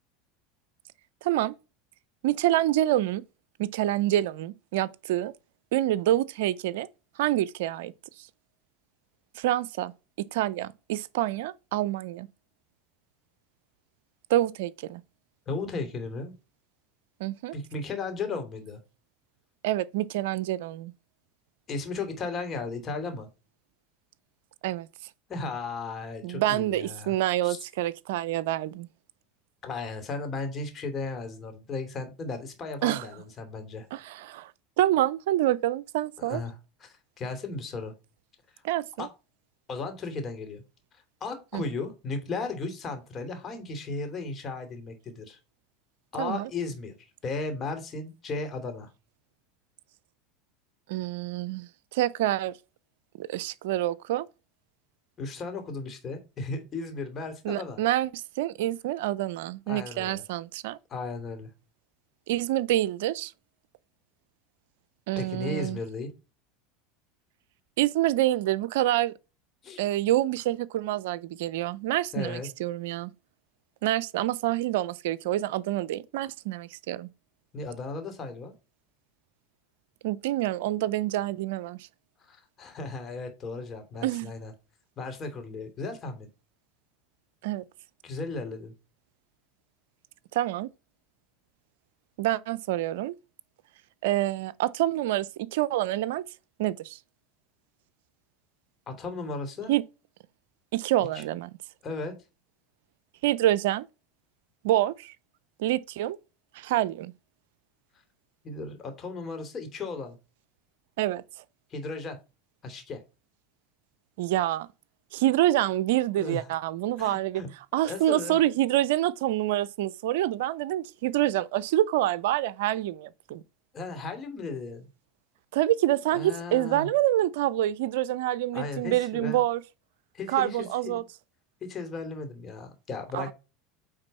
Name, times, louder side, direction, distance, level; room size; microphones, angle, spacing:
voice 1, 1.2-1.5 2.2-3.2 3.6-5.3 5.7-6.9 7.2-7.9 9.4-9.9 10.3-12.3 14.3-15.0 17.2-17.5 19.6-20.9 24.6-24.9 26.2-28.9 32.8-33.1 33.9-34.5 34.8-36.4 38.6-39.1 41.5-41.6 46.2-46.5 50.9-52.5 53.2-54.3 57.4-60.8 62.3-63.3 65.1-65.8 67.8-69.1 69.8-73.1 73.8-77.1 80.0-81.8 84.0-84.3 87.4-87.6 90.3-90.7 92.2-93.1 94.0-96.2 96.6-97.0 99.7-99.8 100.7-101.5 103.2-103.9 104.6-105.1 105.6-106.2 106.5-107.1 111.0-111.2 114.2-114.7 115.1-117.4 117.7-123.4 125.5-129.6 130.3-131.0 133.1-133.3, right 14 dB, 75° right, 0.5 m, -27 dB
voice 2, 15.5-16.3 17.5-18.8 21.7-23.3 25.3-27.1 27.4-27.6 29.6-33.9 36.2-36.5 36.8-37.9 39.0-39.1 39.7-40.6 41.2-45.4 46.1-46.9 47.2-48.9 55.2-57.8 59.7-60.2 60.9-61.5 65.2-66.1 69.6-69.8 72.1-72.5 76.2-76.3 77.5-78.5 82.3-84.5 85.0-86.3 88.0-88.7 98.9-99.7 101.1-101.2 101.8-102.1 108.4-110.2 111.7-112.2 112.6-113.0 116.2-116.5 117.0-117.5 117.8-118.4 123.7-124.9 126.1-126.9 128.5-129.4 130.1-130.9 131.6-133.3, left 3 dB, 35° left, 2.7 m, -35 dB
8.8 x 3.8 x 4.1 m
hypercardioid pair, 95°, 0 cm